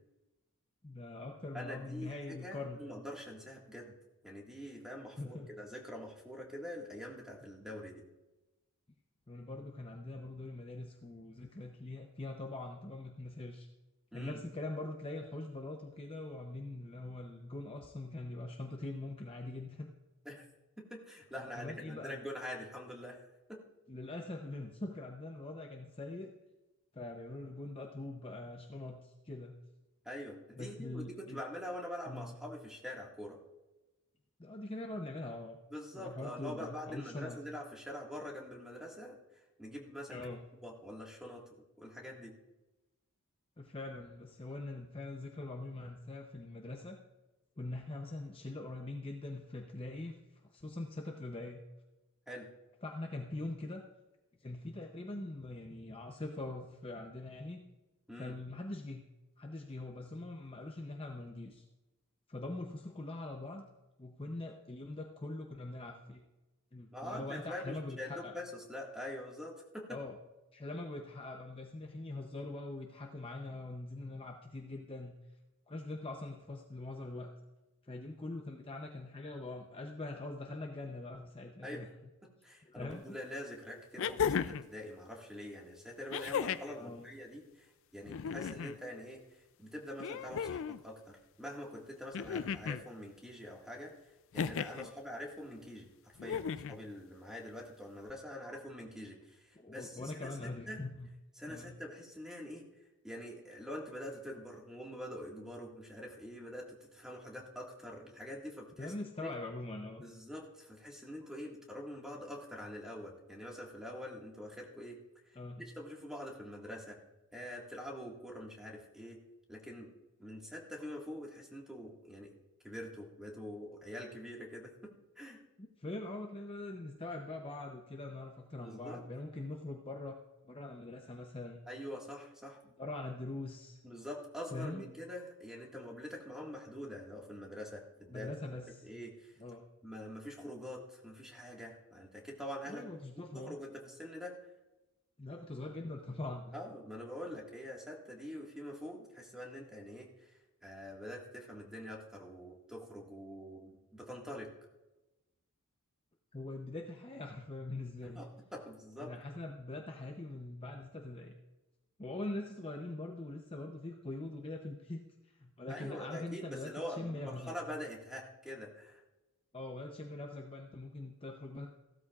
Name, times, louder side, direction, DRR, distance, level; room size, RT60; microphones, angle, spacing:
voice 1, 0.8-2.8 5.2-5.5 9.3-13.7 14.1-19.9 21.4-22.2 23.9-26.3 26.9-29.6 30.6-31.4 32.1-32.4 34.4-35.6 35.9-37.4 40.1-40.4 43.6-47.0 47.6-50.1 50.5-51.6 52.8-53.8 54.4-57.6 58.2-59.0 59.4-61.6 62.3-63.6 64.0-66.2 66.7-68.3 69.9-70.2 70.5-75.1 75.7-77.3 77.8-81.9 82.6-83.0 86.8-87.1 94.8-94.9 99.5-101.1 101.5-101.7 108.8-110.0 115.4-115.6 125.6-130.2 130.5-131.6 132.8-133.8 134.5-134.8 138.1-138.9 139.4-139.6 142.7-143.6 145.2-146.4 156.3-158.2 159.0-161.3 162.0-166.7 167.0-167.6 169.5-171.7, left 2 dB, 25° left, 2 dB, 0.7 m, -43 dB
voice 2, 1.5-3.9 4.2-8.0 14.1-14.4 20.2-20.4 20.8-23.2 23.5-23.6 30.0-33.4 35.7-39.2 39.6-40.2 40.6-41.5 41.8-42.4 52.3-52.5 58.1-58.3 66.9-70.0 81.6-81.9 82.2-89.2 89.6-93.9 94.3-95.9 96.2-100.8 101.4-102.6 103.0-108.9 109.2-109.3 110.0-115.0 115.6-117.0 117.3-119.2 119.5-119.9 120.2-122.3 122.6-125.4 128.6-129.0 131.7-132.6 133.8-138.3 138.8-139.4 139.8-142.9 143.3-144.4 146.5-150.3 150.6-154.5 158.1-159.1 165.7-169.0, equal, ahead, -1 dB, 1.8 m, -45 dB
sound 1, 82.9-83.0 84.0-84.7 86.1-86.8 88.0-88.8 90.0-90.8 92.1-92.8 94.3-94.9 96.2-96.8 98.1-98.2, left 7 dB, 60° left, 0.4 m, -35 dB
16.0 x 13.0 x 2.4 m, 1.0 s
head